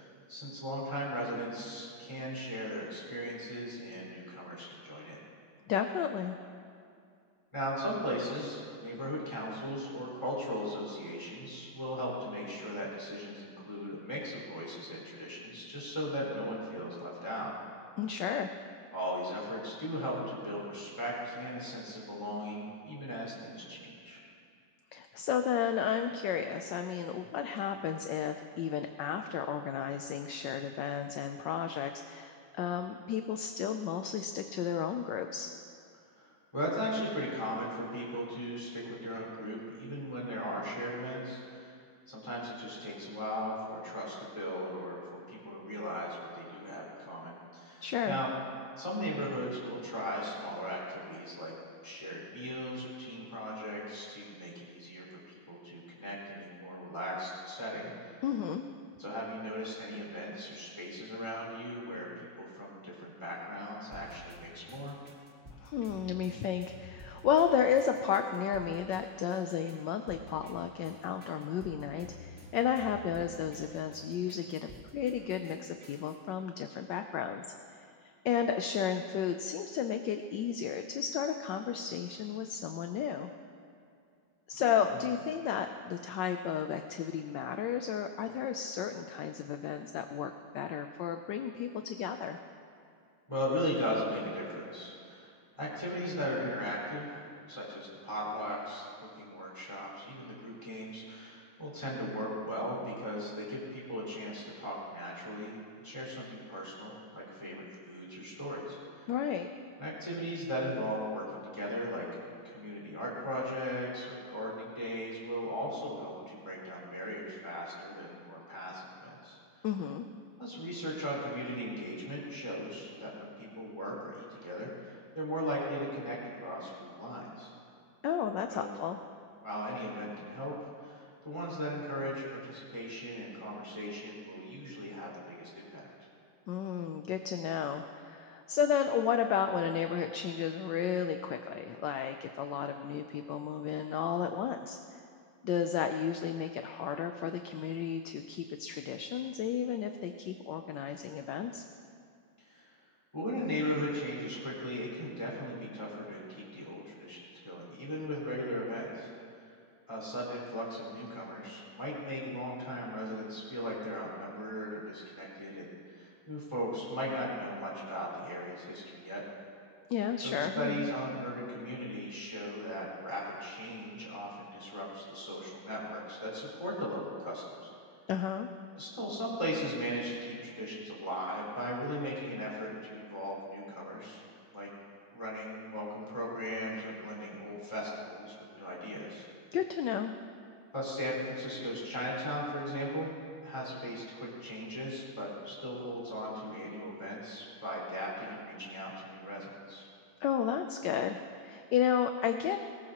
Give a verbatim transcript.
since longtime residents can share their experiences and newcomers can join in. Definitely. Now, in some places, neighborhood councils or cultural associations will help to make sure that decisions include a mix of voices and traditions just so that no one feels left out. Mm, sure. All these efforts do help to build respect and a sense of belonging, even as things change. So then I'm curious. I mean, what happens if, even after organizing shared events and projects, um, people still mostly stick to their own groups? Well, that's actually pretty common for people to stick with their own group, even when there are shared events. Sometimes it just takes a while for trust to build or for people to realize what they do have in common. Sure. Now, some neighborhoods will try smaller activities like shared meals or team projects to make it easier for people to connect in a more relaxed setting. Mm-hmm. So, have you noticed any events or spaces around you where people from different backgrounds actually mix more? Hmm, let me think. Well, there is a park near me that does a monthly potluck and outdoor movie night, and I have noticed those events usually get a pretty good mix of people from different backgrounds. And sharing food seems to make it easier to start a conversation with someone new. So, do you think that the type of activity matters, or are there certain kinds of events that work better for bringing people together? Well, it really does make a difference. Activities that are interactive, such as the potlucks, the cooking workshops, even the group games, will tend to work well because they give people a chance to talk naturally and share something personal, like favorite foods or stories. Right. Activities that involve working together, like community art projects or gardening days, will also help to break down barriers faster than more passive events. Mm-hmm. Plus, research on community engagement shows that when people work or eat together, they're more likely to connect across group lines. Oh, that's So, helpful. while any event can help, the ones that encourage participation and conversation will usually have the biggest impact. Mm, good to know. So then what about when a neighborhood changes really quickly? Like if a lot of new people move in all at once? Does that usually make it harder for the community to keep its traditions, even if they keep organizing events? But when a neighborhood changes quickly, it can definitely be tougher to keep the old traditions going, even with regular events. A sudden influx of newcomers might make longtime residents feel like they're outnumbered or disconnected, and new folks might not know much about the area's history yet. Yeah, So, sure. studies on urban communities show that rapid change often disrupts the social networks that support the local customs. Uh-huh. Still, some places manage to keep traditions alive by really making an effort to involve newcomers, like running welcome programs or blending old festivals with new ideas. Good to know. Plus, San Francisco's Chinatown, for example, has faced quick changes but still holds on to annual events by adapting and reaching out to new residents. Oh, that's good. You know, I get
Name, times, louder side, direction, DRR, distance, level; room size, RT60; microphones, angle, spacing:
voice 1, 0.0-5.2 7.5-17.5 18.9-24.2 36.0-41.8 42.1-48.3 48.8-51.5 51.8-58.2 59.0-65.0 84.6-85.0 93.3-97.1 97.5-105.6 105.8-109.1 109.8-112.0 112.4-119.7 120.4-127.5 128.5-128.7 129.4-130.5 130.8-135.9 152.4-152.7 153.1-159.1 159.9-169.2 170.2-177.7 178.7-184.2 184.5-184.7 185.1-189.3 190.7-193.1 193.4-199.9, equal, 15° left, -6 dB, 5.0 m, -38 dB
voice 2, 5.7-6.4 18.0-18.5 24.9-35.5 47.8-48.2 58.2-58.7 65.6-77.4 78.0-83.3 84.5-92.4 109.1-109.5 119.6-120.1 128.0-129.0 136.5-145.0 145.4-151.6 169.9-170.9 178.1-178.5 189.5-190.1 200.2-202.6, left 8 dB, 75° left, 7 dB, 1.2 m, -33 dB
sound 1, 63.9-76.2, left 1 dB, 30° right, 2.3 m, -52 dB
22.5 x 19.0 x 3.0 m, 2.4 s
omnidirectional pair, 2.1 m